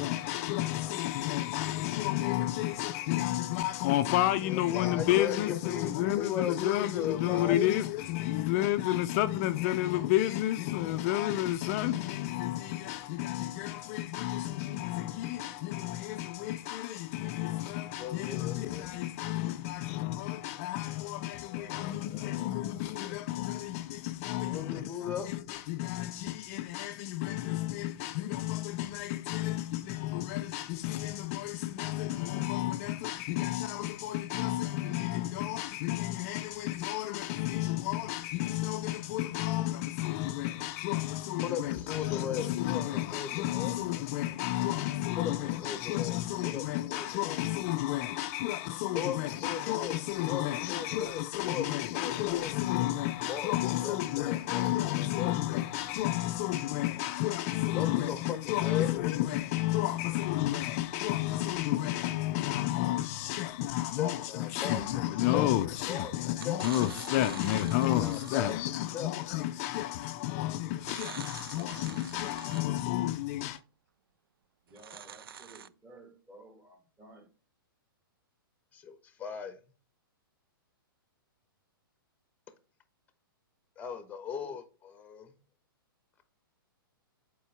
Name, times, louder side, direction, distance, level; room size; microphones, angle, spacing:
voice 1, 0.0-73.6, left 14 dB, 40° left, 0.5 m, -31 dB
voice 2, 4.4-5.9 6.2-7.7 18.0-18.6 24.4-25.3 41.4-43.8 45.1-46.6 46.9-47.4 48.9-50.0 50.2-52.5 53.3-53.6 53.8-54.7 55.2-55.3 57.7-58.4 58.6-58.9 64.0-64.8 65.3-65.5 65.9-66.1 66.4-66.6 68.0-68.6 68.9-69.1 78.7-79.6 83.8-85.3, left 8 dB, 10° left, 1.0 m, -37 dB
voice 3, 21.5-23.3 74.6-77.3, right 1 dB, 15° right, 1.9 m, -55 dB
sound 1, 65.5-65.8 66.3-68.6 70.8-72.8 74.7-75.7, right 8 dB, 80° right, 0.4 m, -46 dB
8.1 x 4.6 x 3.3 m
hypercardioid pair, 125°, 12 cm